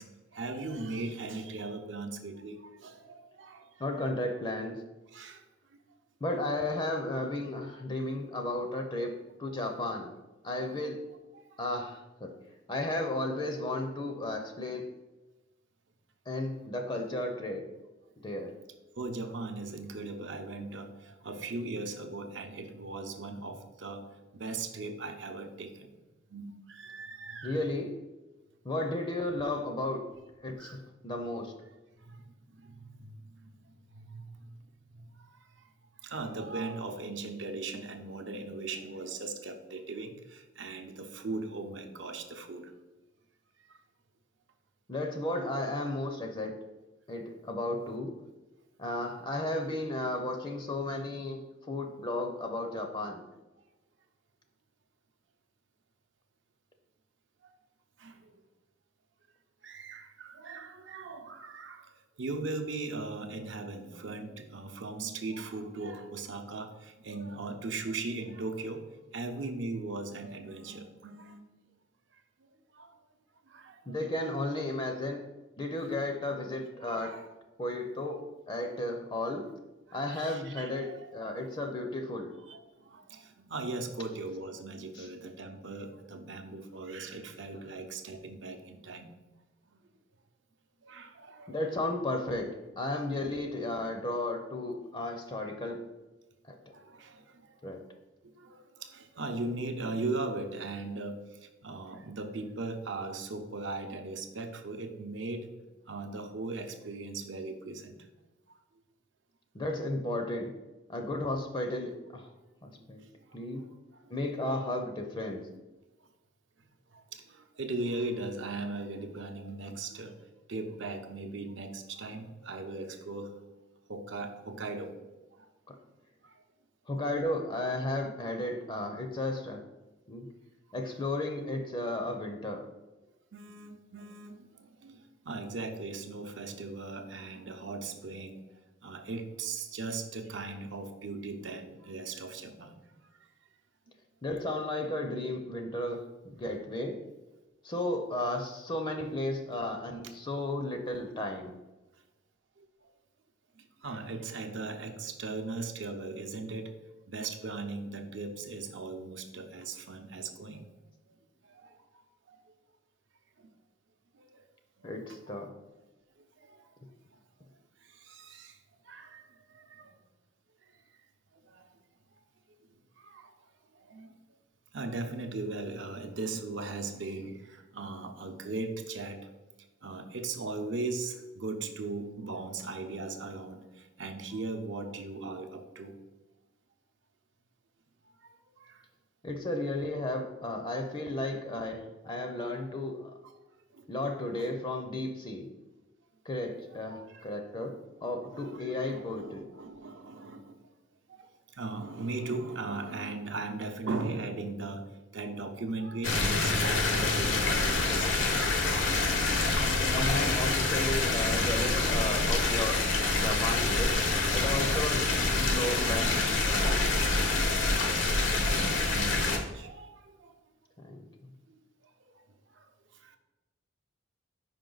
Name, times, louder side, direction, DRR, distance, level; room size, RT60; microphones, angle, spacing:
voice 1, 0.0-3.8 5.1-5.4 9.4-9.7 10.7-10.9 11.3-11.6 19.0-25.9 26.3-27.6 30.6-30.8 32.0-33.5 33.9-35.5 36.0-42.7 43.6-43.8 57.4-57.5 58.0-58.3 59.6-68.8 69.1-71.4 72.7-73.0 73.5-73.8 74.1-74.2 76.8-77.3 77.9-78.1 79.9-81.5 82.5-89.1 89.7-89.8 90.8-91.5 96.7-97.6 98.2-105.5 105.9-107.9 108.5-108.6 113.2-113.7 114.0-114.3 115.3-115.4 116.9-120.2 120.5-123.4 123.9-125.0 125.3-125.5 126.2-126.3 133.3-138.4 138.8-142.8 152.6-152.7 153.6-156.7 157.1-160.7 161.4-162.4 163.4-163.5 164.1-164.4 164.8-165.4 166.4-166.7 167.8-168.6 168.8-169.9 171.4-171.7 173.0-173.3 173.7-174.1 174.7-179.3 179.8-186.0 188.2-188.8 193.2-193.3 193.7-193.9 194.3-194.5 196.9-197.3 198.0-200.7 201.1-209.3 211.6-211.7 216.2-220.3 221.5-221.6 222.1-222.2 222.5-223.2, right 3 dB, 70° right, 6 dB, 0.7 m, -39 dB
voice 2, 3.8-4.8 6.2-10.1 10.4-11.0 11.6-12.3 12.7-14.9 16.3-17.7 18.2-18.5 27.4-28.0 28.6-30.1 30.4-31.5 44.9-46.6 47.1-48.1 48.8-53.2 73.9-75.2 75.6-77.2 77.6-79.5 79.9-82.4 84.9-85.1 91.5-95.9 96.4-96.5 97.6-97.8 109.5-110.6 110.9-112.3 112.6-113.0 113.3-113.7 114.1-115.5 125.7-125.8 126.9-129.6 130.1-130.3 130.7-132.7 144.2-147.0 147.6-151.5 164.8-165.5 189.2-193.1 193.9-195.5 196.2-199.5 209.9-214.0 214.3-216.8 220.8-221.3, left 1 dB, 25° left, 5 dB, 0.5 m, -34 dB
sound 1, 206.0-219.4, left 3 dB, 80° left, 1.0 m, -27 dB
5.1 x 5.1 x 3.9 m, 1.1 s
head